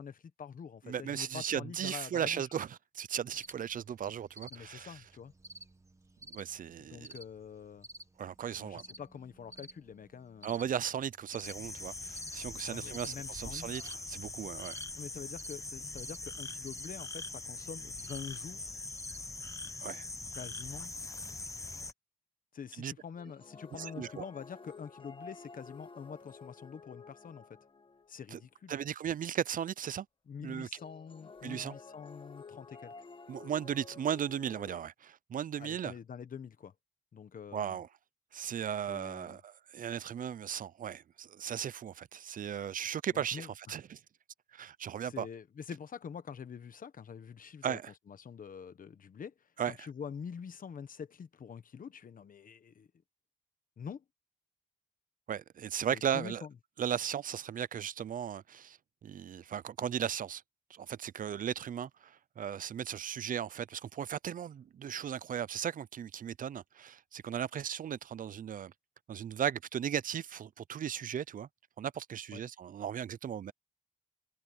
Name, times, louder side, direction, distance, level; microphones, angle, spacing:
voice 1, 0.0-2.5 4.5-5.3 6.9-7.9 8.5-10.7 12.7-13.9 15.0-18.8 20.4-20.9 22.5-27.5 28.1-28.8 30.3-32.9 35.6-36.7 37.1-37.8 38.9-39.4 43.1-43.8 45.0-47.8 48.1-49.3 49.7-52.9 53.8-54.0 55.9-56.5 72.3-72.4, left 7 dB, 85° left, 1.2 m, -46 dB
voice 2, 0.8-5.0 6.3-7.2 8.2-8.8 10.4-14.8 19.8-20.1 22.8-22.9 23.8-24.2 28.3-28.4 28.7-30.1 30.4-30.7 31.4-31.8 33.3-35.9 37.5-37.9 38.3-44.0 44.5-45.3 47.6-47.9 49.6-49.7 55.3-56.4 56.8-60.4 60.7-68.7 69.1-71.5 71.8-73.5, right 9 dB, 80° right, 0.4 m, -36 dB
Cricket, 3.3-20.1, right 1 dB, 20° right, 1.5 m, -55 dB
sound 1, 11.4-21.9, left 3 dB, 20° left, 0.9 m, -42 dB
sound 2, 23.2-28.2 30.8-34.8, left 4 dB, 40° left, 1.2 m, -52 dB
wide cardioid pair, 165°, 14 cm